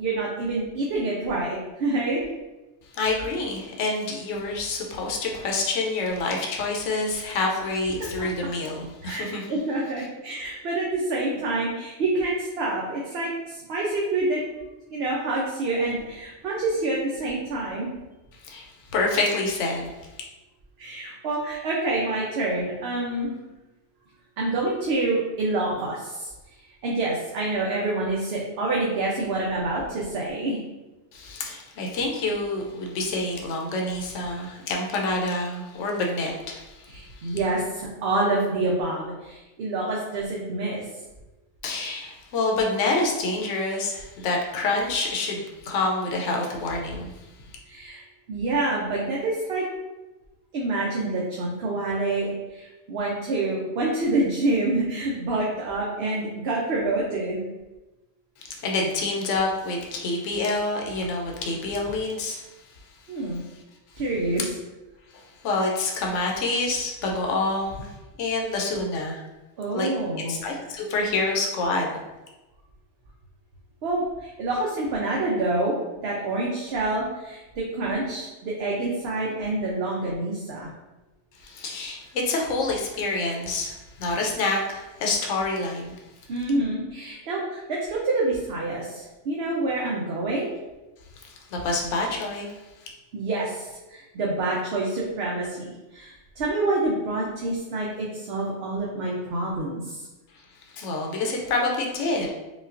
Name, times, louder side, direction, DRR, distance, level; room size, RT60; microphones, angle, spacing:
voice 1, 0.0-2.2 8.2-8.3 9.0-14.4 14.9-17.9 20.8-23.3 24.4-26.3 26.8-30.6 36.9-40.8 47.7-48.0 48.3-49.6 50.5-57.4 63.1-63.4 64.0-64.5 69.6-70.4 73.8-75.8 76.0-80.7 86.3-90.5 93.1-100.0, right 2 dB, 65° right, -3 dB, 0.8 m, -27 dB
voice 2, 2.9-9.6 18.4-18.7 18.9-19.9 31.1-36.9 37.2-37.4 41.6-47.1 58.6-62.4 65.1-67.9 68.2-69.2 69.7-69.9 70.3-71.9 81.4-85.9 91.5-92.5 100.7-102.3, left 2 dB, 80° left, 0 dB, 1.0 m, -27 dB
5.1 x 2.3 x 2.5 m, 1.1 s
omnidirectional pair, 1.2 m